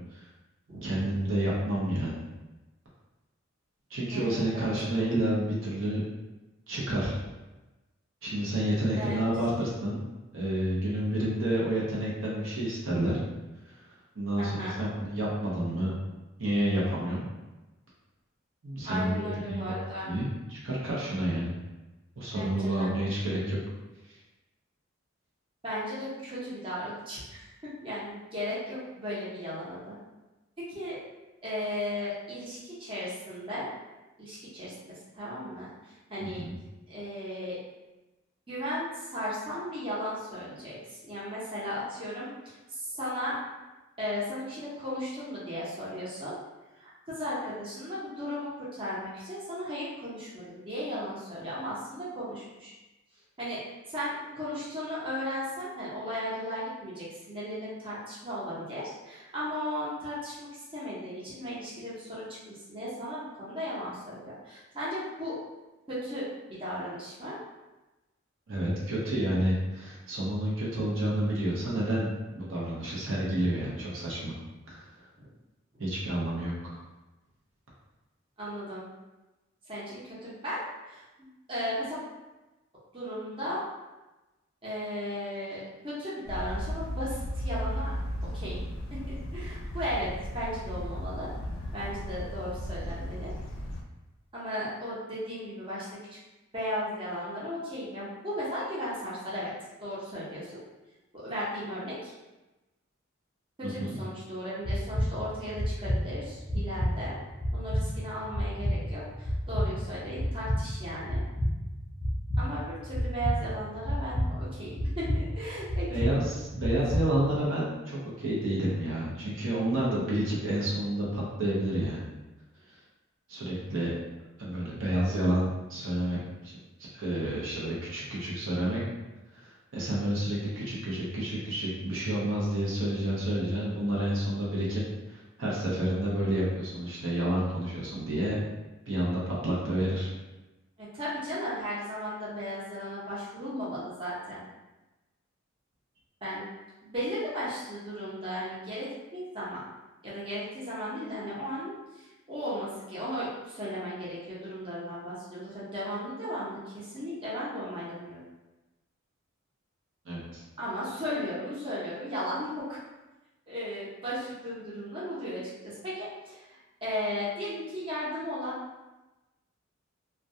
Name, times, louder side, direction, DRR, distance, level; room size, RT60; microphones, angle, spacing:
voice 1, 0.8-2.1 3.9-6.0 6.7-7.2 8.2-10.0 10.3-13.1 13.7-13.8 14.2-15.9 16.4-17.3 18.6-19.7 20.0-21.5 22.2-23.6 36.2-36.5 68.5-74.3 74.7-74.8 75.8-76.8 103.6-104.0 115.9-122.0 123.3-123.9 124.4-126.5 126.8-128.8 129.4-134.8 135.1-138.4 138.9-140.1 160.0-160.4, right 1 dB, 70° right, -6 dB, 0.7 m, -30 dB
voice 2, 4.1-5.1 8.9-9.3 14.4-14.7 18.7-20.2 22.3-22.9 25.6-27.5 27.8-30.0 30.6-31.0 31.4-33.7 34.2-36.4 36.9-37.6 38.5-43.4 44.0-46.4 46.8-52.7 53.4-53.6 53.9-65.4 65.9-67.4 70.7-70.8 73.3-73.7 75.2-75.3 78.4-78.9 79.7-82.0 82.9-83.6 84.6-87.9 88.3-88.6 88.9-91.3 91.7-93.3 94.3-95.9 96.5-99.5 99.8-100.6 101.1-102.1 103.7-107.2 107.5-111.2 112.4-116.1 116.8-116.9 119.7-119.8 127.2-127.3 140.8-144.4 146.2-146.5 146.8-149.6 150.0-158.2 160.6-162.8 163.5-168.6, equal, 25° right, -8 dB, 0.7 m, -36 dB
sound 1, 86.3-93.8, equal, 85° left, 0.4 m, -35 dB
sound 2, 104.6-117.4, equal, 10° left, 0.3 m, -31 dB
2.2 x 2.2 x 2.6 m, 1.1 s
head